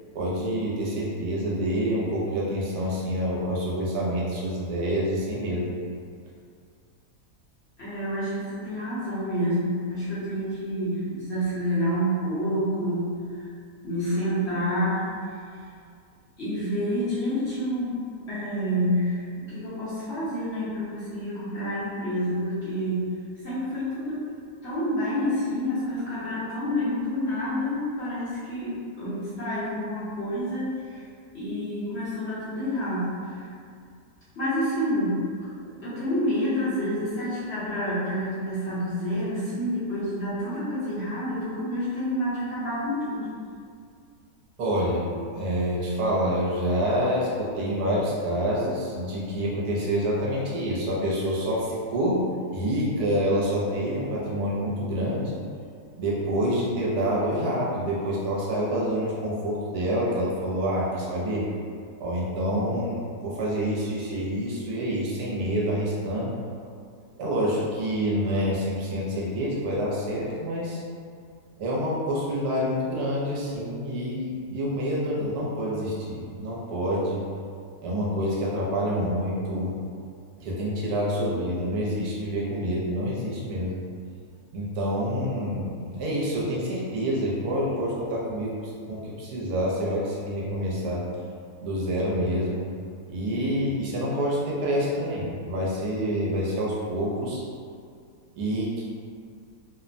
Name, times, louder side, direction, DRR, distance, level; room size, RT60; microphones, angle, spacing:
voice 1, 0.1-5.7 44.6-52.2 52.5-55.3 56.0-61.4 62.0-66.3 67.2-70.8 71.6-77.2 77.8-79.7 80.4-83.8 84.5-91.0 91.6-92.6 93.1-97.4 98.3-98.8, equal, 75° right, -5 dB, 1.1 m, -27 dB
voice 2, 7.8-13.1 13.4-13.5 13.8-15.0 16.4-18.0 18.3-23.0 23.4-24.2 24.6-31.0 31.3-33.5 34.4-35.2 35.8-43.3, equal, 50° left, -13 dB, 0.9 m, -28 dB
2.8 x 2.0 x 2.5 m, 2.3 s
omnidirectional pair, 1.7 m